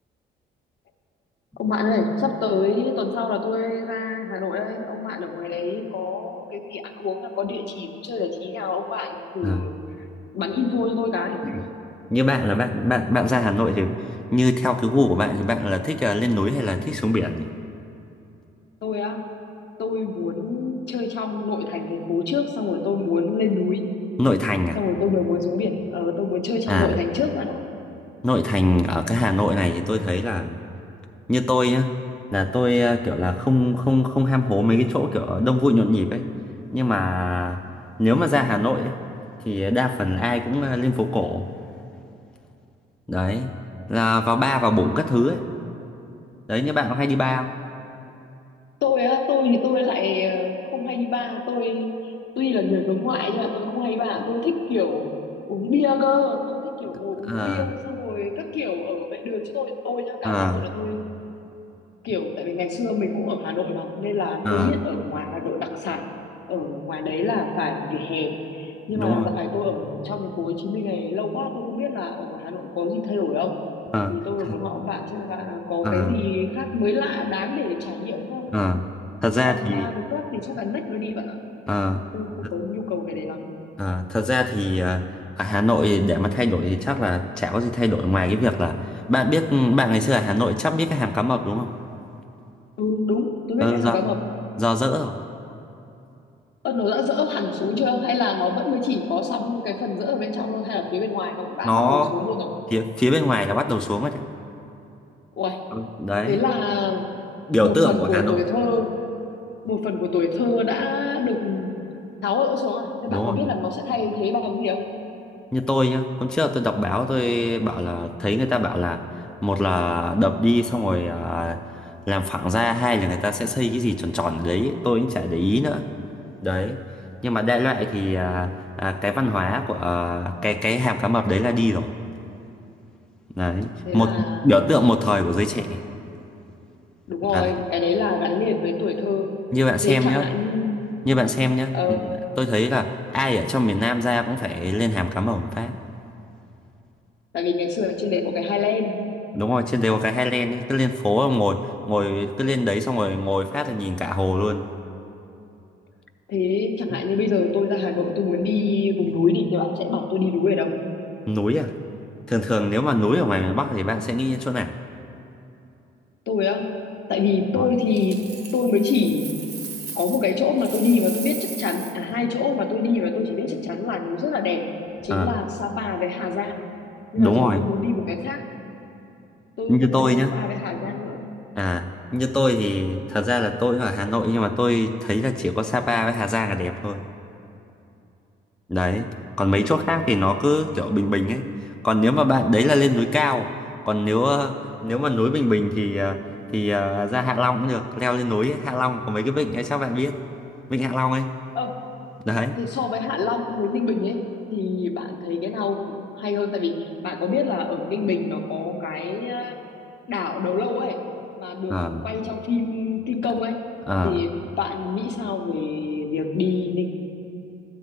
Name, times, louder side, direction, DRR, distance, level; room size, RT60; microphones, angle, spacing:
voice 1, 1.6-9.7 10.3-11.5 18.8-19.3 19.8-23.8 24.7-27.6 48.8-55.1 55.5-61.0 62.0-66.1 66.5-73.6 74.1-78.6 79.4-81.4 82.1-83.5 92.8-94.3 96.6-102.5 105.4-105.6 106.2-107.1 107.6-109.0 109.6-111.8 112.2-114.9 133.8-134.6 137.1-139.3 139.8-141.1 141.7-142.0 147.3-149.0 156.3-160.8 166.3-166.8 167.1-168.2 168.5-169.3 170.0-174.6 175.0-176.7 177.1-178.5 179.6-181.2 189.6-189.8 201.6-201.7 202.5-204.3 204.5-209.6 210.1-211.0 211.4-213.6 214.0-216.9, left 5 dB, 60° left, 4 dB, 0.8 m, -25 dB
voice 2, 12.1-13.9 14.3-17.5 24.2-24.8 26.7-26.9 28.2-30.6 31.3-31.9 32.3-36.3 36.7-37.6 38.0-39.0 39.5-41.5 43.1-43.5 43.9-45.5 46.5-47.6 57.3-57.7 60.2-60.6 64.4-64.7 69.0-69.3 73.9-74.5 75.8-76.1 78.5-78.8 79.2-79.9 81.7-82.0 83.8-85.0 85.4-91.7 93.6-94.0 94.6-95.2 101.6-102.1 102.7-104.2 105.7-106.4 107.5-108.4 113.1-113.5 115.5-119.0 119.4-125.9 126.4-126.8 127.2-128.5 128.8-131.9 133.4-135.8 137.3-137.4 139.5-140.3 141.1-142.0 142.4-145.8 149.3-154.7 156.9-157.0 161.3-161.7 162.3-164.8 167.6-167.7 175.1-175.3 177.2-177.6 179.7-180.4 181.6-187.0 188.7-189.1 189.4-191.5 191.8-193.5 193.9-194.6 194.8-196.2 196.5-200.2 200.7-201.3 202.3-202.6 211.7-212.1 213.9-214.2, left 2 dB, 5° left, 6 dB, 0.3 m, -22 dB
Coin (dropping), 167.9-170.3 170.6-172.0 174.9-175.1, right 5 dB, 55° right, 0.9 m, -36 dB
12.0 x 7.8 x 3.7 m, 2.7 s
cardioid pair, 90°, 20 cm